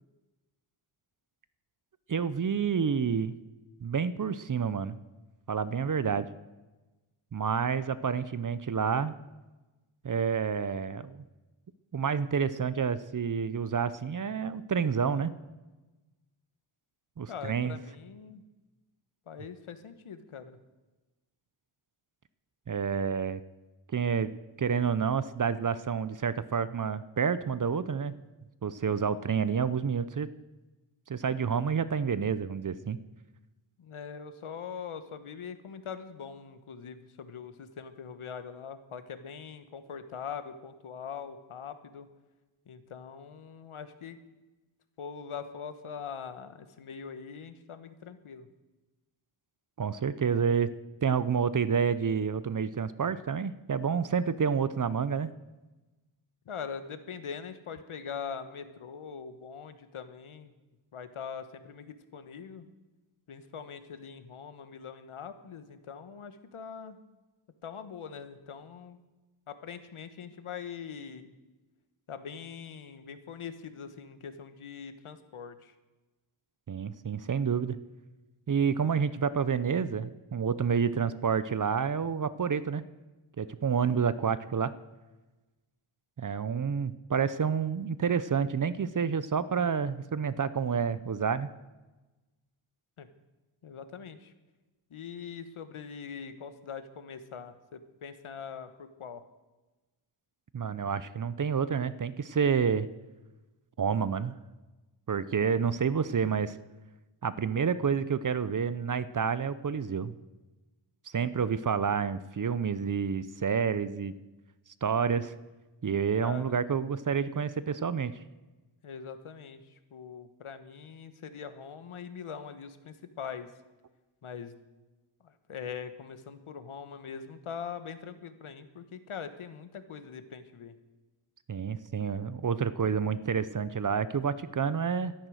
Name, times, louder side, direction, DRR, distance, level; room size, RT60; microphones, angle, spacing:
voice 1, 2.1-3.3 3.8-5.0 5.5-6.3 7.3-9.1 10.0-11.2 11.9-15.3 17.2-17.8 22.7-23.4 23.9-24.3 24.6-28.2 28.6-30.3 31.1-33.0 49.8-50.7 51.0-55.3 76.7-77.8 78.5-82.8 83.4-84.7 86.2-91.5 100.5-102.9 103.8-104.3 105.1-106.6 107.2-110.1 111.1-114.1 114.8-115.3 115.8-118.1 131.5-135.1, right 6 dB, 40° right, 15 dB, 0.6 m, -29 dB
voice 2, 17.3-18.4 19.3-20.6 33.8-42.1 42.7-44.2 45.0-48.5 56.5-60.5 60.9-62.7 63.3-67.0 67.6-69.0 69.5-71.3 72.1-75.7 93.0-93.1 93.6-94.3 94.9-99.2 116.2-116.6 118.8-119.6 119.9-123.5 124.2-124.5 125.2-130.7, left 7 dB, 75° left, 10 dB, 1.2 m, -42 dB
13.0 x 12.0 x 6.3 m, 1.1 s
wide cardioid pair, 95°, 50 cm